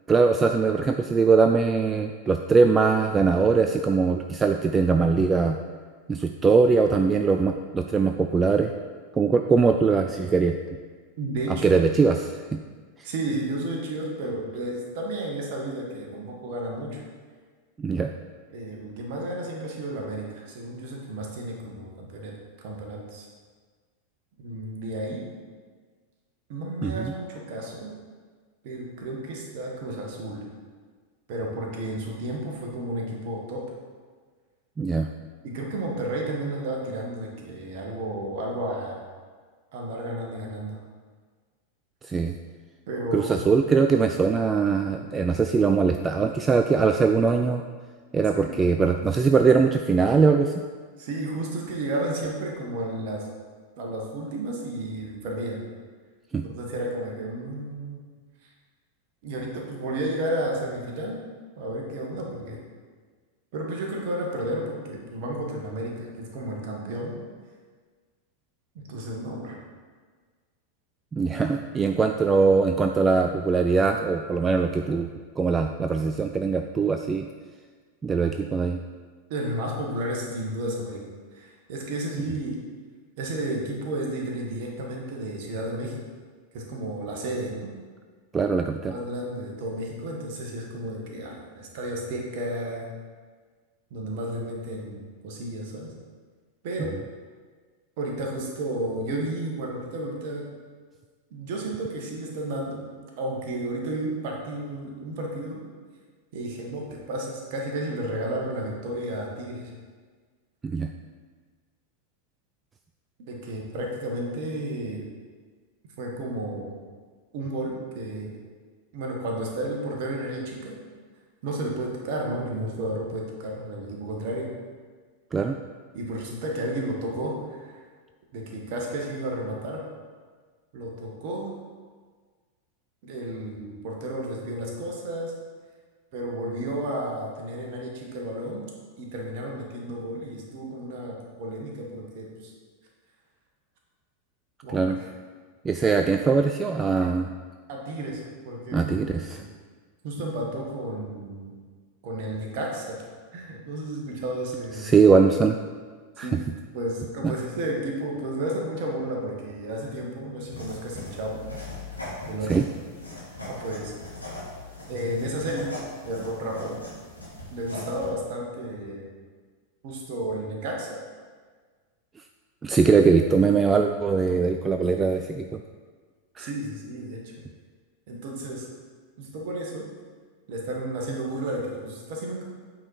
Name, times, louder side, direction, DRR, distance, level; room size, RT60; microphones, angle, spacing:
voice 1, 0.1-5.6 6.1-8.7 9.1-10.5 11.5-12.6 17.8-18.1 26.8-27.1 34.8-35.1 42.0-42.3 43.1-47.6 48.1-50.5 56.3-56.4 71.1-77.3 78.0-78.8 88.3-88.9 96.8-96.9 110.6-110.9 125.3-125.6 144.7-145.0 145.6-147.3 148.7-149.3 154.8-155.6 156.2-156.3 157.2-157.3 162.5-162.7 172.6-175.6 176.4-176.5, right 4 dB, 20° right, 5 dB, 0.3 m, -21 dB
voice 2, 11.2-11.8 13.0-17.0 18.5-22.3 22.6-23.3 24.4-25.2 26.5-27.9 28.6-30.4 31.3-33.7 35.4-39.0 39.7-40.8 42.9-43.3 44.9-45.1 48.3-48.6 51.0-53.3 53.8-55.6 56.4-58.0 58.4-58.5 59.2-61.2 61.6-62.6 63.5-67.2 68.9-69.6 79.3-81.0 81.3-82.6 83.2-86.0 86.5-87.7 88.9-92.9 93.9-95.9 96.6-96.9 98.0-100.5 101.3-102.8 103.2-105.6 106.3-109.7 113.3-115.1 116.0-116.7 117.3-118.4 118.9-120.7 121.4-124.5 125.9-127.7 128.3-129.8 130.7-131.5 133.0-135.3 136.1-138.6 139.0-142.5 144.6-144.9 147.7-149.5 150.0-151.5 152.0-153.0 153.3-154.9 156.2-156.4 156.7-161.4 162.3-162.6 163.4-163.9 164.9-165.7 166.0-166.8 167.5-169.0 169.8-171.0 176.4-177.3 178.1-178.7 179.2-179.8 180.5-182.4, right 1 dB, 50° right, 0 dB, 1.5 m, -32 dB
sound 1, 160.5-168.1, left 1 dB, 85° left, 2.0 m, -40 dB
8.5 x 4.3 x 4.8 m, 1.5 s
figure-of-eight pair, 90°, 0 cm